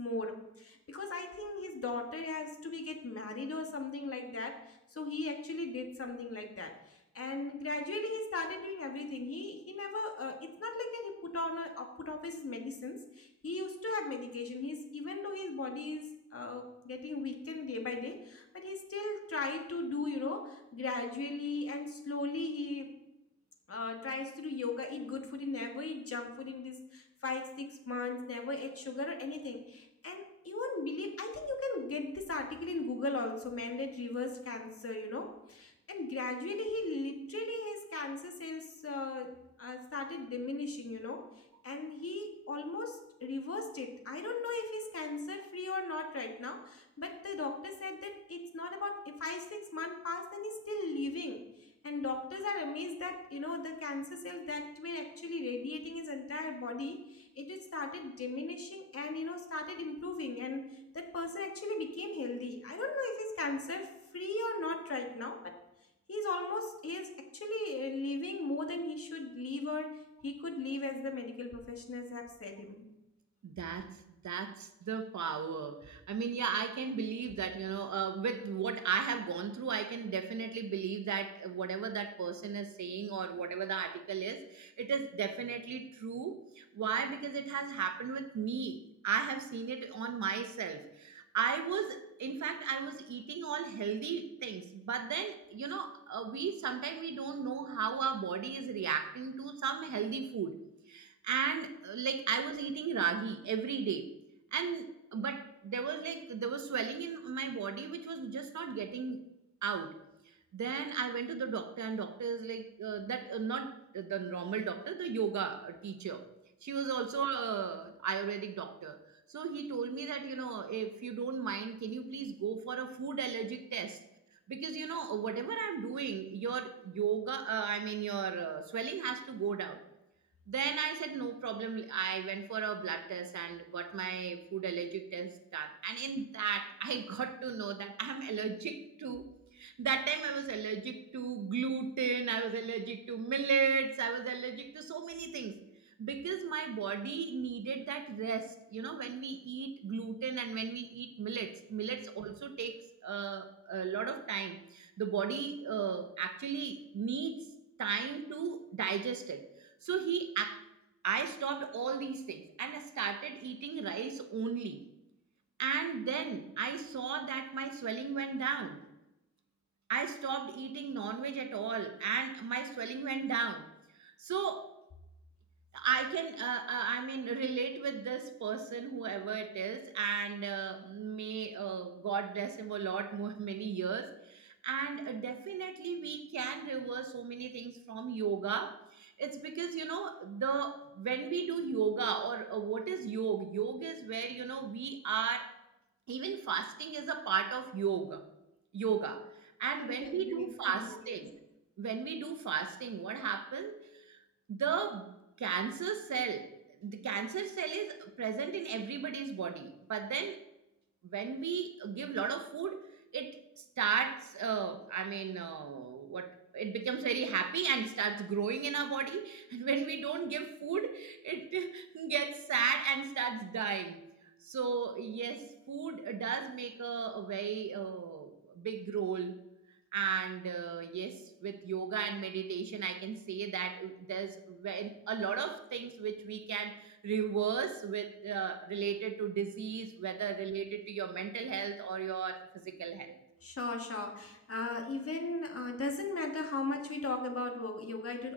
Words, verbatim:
more, because I think his daughter has to be get married or something like that. So he actually did something like that, and gradually he started doing everything. He he never. Uh, it's not like that he put on a, uh, put off his medicines. He used to have medication. He's even though his body is uh, getting weakened day by day, but he still tried to do, you know, gradually and slowly. He uh, tries to do yoga, eat good food. He never eat junk food in this five six months. Never ate sugar or anything. And you won't believe. I think you can get this article in Google also. Man that reversed cancer. You know, and gradually he literally his cancer cells uh, uh, started diminishing. You know, and he almost reversed it. I don't know if he's cancer free or not right now, but the doctor said that it's not about if five six months passed, then he's still living. And doctors are amazed that, you know, the cancer cells that were actually radiating his entire body, it just started diminishing and, you know, started improving, and that person actually became healthy. I don't know if he's cancer free or not right now, but he's almost he is actually uh, living more than he should live or he could live, as the medical professionals have said him. That's that's the power. I mean, yeah, I can believe that, you know, uh, with what I have gone through, I can definitely believe that whatever that person is saying or whatever the article is, it is definitely true. Why? Because it has happened with me. I have seen it on myself. I was, in fact, I was eating all healthy things, but then, you know, uh, we sometimes we don't know how our body is reacting to some healthy food. And uh, like I was eating ragi every day, and but there was like there was swelling in my body which was just not getting out. Then I went to the doctor, and doctor is like uh, that uh, not the normal doctor, the yoga teacher. She was also a ayurvedic doctor. So he told me that, you know, if you don't mind, can you please go for a food allergic test, because, you know, whatever I'm doing, your yoga uh, I mean your uh, swelling has to go down. Then I said, no problem. I went for a blood test and got my food allergic test done. And in that, I got to know that I'm allergic to. That time I was allergic to gluten, I was allergic to millets, I was allergic to so many things, because my body needed that rest. You know, when we eat gluten and when we eat millets, millets also takes uh, a lot of time. The body uh, actually needs time to digest it. So he, ac- I stopped all these things and I started eating rice only. And then I saw that my swelling went down. I stopped eating non-veg at all, and my swelling went down. So I can, uh, uh, I mean, relate with this person, whoever it is, and uh, may uh, God bless him a lot more, many years. And uh, definitely, we can reverse so many things from yoga. It's because, you know, the when we do yoga, or uh, what is yoga? Yoga is where, you know, we are, even fasting is a part of yoga. Yoga, and when we do fasting, when we do fasting, what happens? The cancer cell the cancer cell is present in everybody's body, but then when we give a lot of food, it starts uh, i mean uh, what it becomes very happy and starts growing in our body. And when we don't give food, it gets sad and starts dying. So yes, food does make a, a very uh, big role. And uh, yes, with yoga and meditation, I can say that there's ve- a lot of things which we can reverse with uh, related to disease, whether related to your mental health or your physical health. Sure, sure. Uh, even uh, doesn't matter how much we talk about wo- yoga, it would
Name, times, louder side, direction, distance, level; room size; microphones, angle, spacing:
voice 1, 0.0-22.9 23.7-39.3 39.6-65.5 66.1-72.8 105.1-105.3 112.4-112.5 199.8-201.3 243.4-248.3, left 3 dB, 50° left, 1.6 m, -38 dB
voice 2, 73.4-88.8 89.0-100.6 100.9-104.1 104.5-109.2 109.6-110.0 110.5-116.3 116.6-119.0 119.3-124.0 124.5-129.8 130.5-145.6 146.0-157.5 157.8-160.7 161.0-164.8 165.6-168.8 169.9-173.7 174.0-174.7 175.7-195.6 196.1-198.2 198.7-201.3 201.8-204.2 204.5-206.5 206.8-210.4 211.0-212.8 213.1-224.1 224.4-229.4 229.9-243.2, right 7 dB, 75° right, 0.9 m, -35 dB
14.5 x 5.7 x 3.8 m
wide cardioid pair, 95°, 29 cm